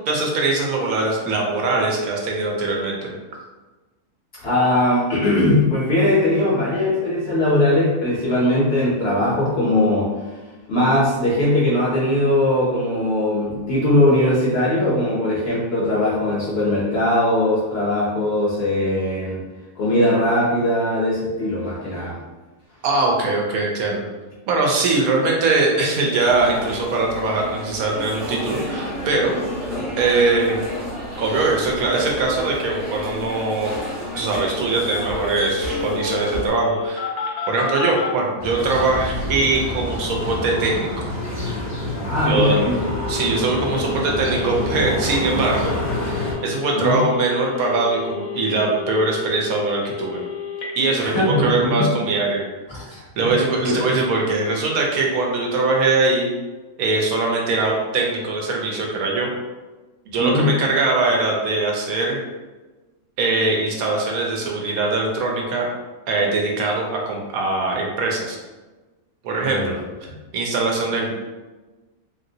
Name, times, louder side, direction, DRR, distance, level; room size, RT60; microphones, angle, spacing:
voice 1, 0.1-3.1 22.8-24.0 24.5-30.6 31.2-33.7 34.2-37.1 37.5-41.0 42.3-42.6 43.1-45.7 46.0-50.2 50.8-52.4 53.2-56.3 56.8-59.3 60.1-62.2 63.2-65.6 66.1-68.4 69.2-69.8 70.3-71.1, right 3 dB, 75° right, -1 dB, 1.1 m, -22 dB
voice 2, 4.4-10.1 10.7-19.4 19.8-22.2 42.0-42.8 46.7-47.0 51.0-51.9 52.7-53.3 53.6-53.8 60.2-60.5 69.4-69.7, left 1 dB, 55° left, -6 dB, 0.8 m, -20 dB
sound 1, 26.2-36.5, equal, 45° right, 1.0 m, -30 dB
Telephone, 35.0-38.1 42.6-50.7, left 5 dB, 75° left, 1.1 m, -31 dB
sound 2, 38.4-46.3, left 1 dB, 15° right, 0.6 m, -27 dB
2.8 x 2.8 x 2.6 m, 1.2 s
omnidirectional pair, 1.6 m